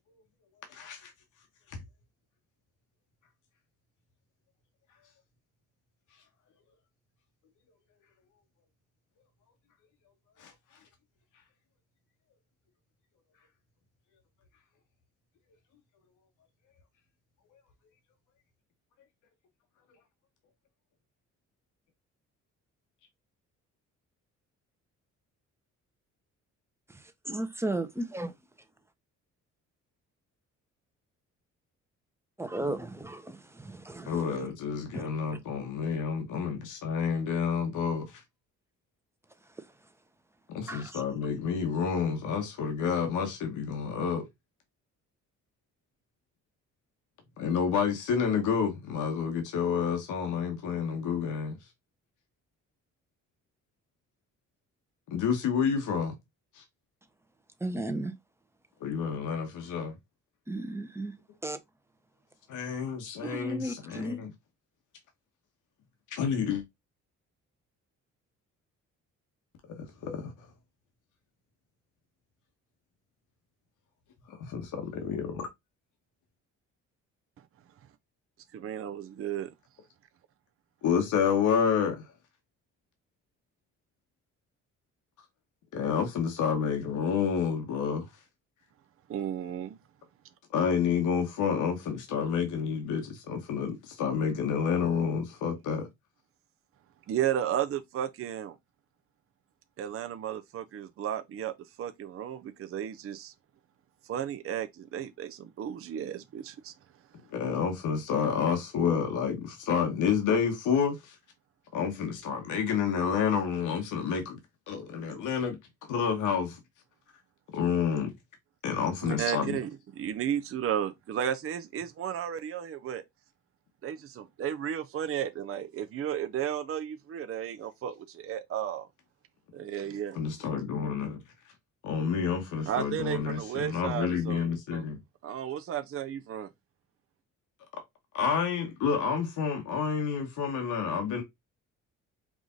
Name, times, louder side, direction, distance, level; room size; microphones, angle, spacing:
voice 1, 0.7-1.1 1.7-1.8 10.4-10.5 34.0-38.2 40.5-44.3 47.4-51.6 55.1-56.1 56.5-56.6 58.8-60.0 62.5-64.3 66.1-66.6 69.6-70.5 74.3-75.5 80.8-82.1 85.7-88.1 90.5-95.9 107.3-111.2 111.7-114.4 114.7-115.6 115.9-116.6 117.5-118.1 118.6-119.6 130.1-131.2 131.8-135.0 137.7-137.8 138.1-141.2, left 6 dB, 80° left, 1.3 m, -29 dB
voice 2, 26.9-28.4 32.4-34.2 34.9-35.1 39.5-39.7 40.7-41.0 57.6-58.2 60.5-61.2 61.4-61.6 63.2-64.2, right 1 dB, 10° right, 0.8 m, -35 dB
voice 3, 78.5-79.5 89.1-89.8 97.1-98.6 99.8-101.5 101.8-103.3 104.1-106.7 119.0-119.7 120.0-123.0 123.8-128.9 129.5-130.2 132.7-134.5 134.7-134.8 135.2-136.5, right 10 dB, 50° right, 0.6 m, -33 dB
4.8 x 2.6 x 3.8 m
cardioid pair, 90°, 30 cm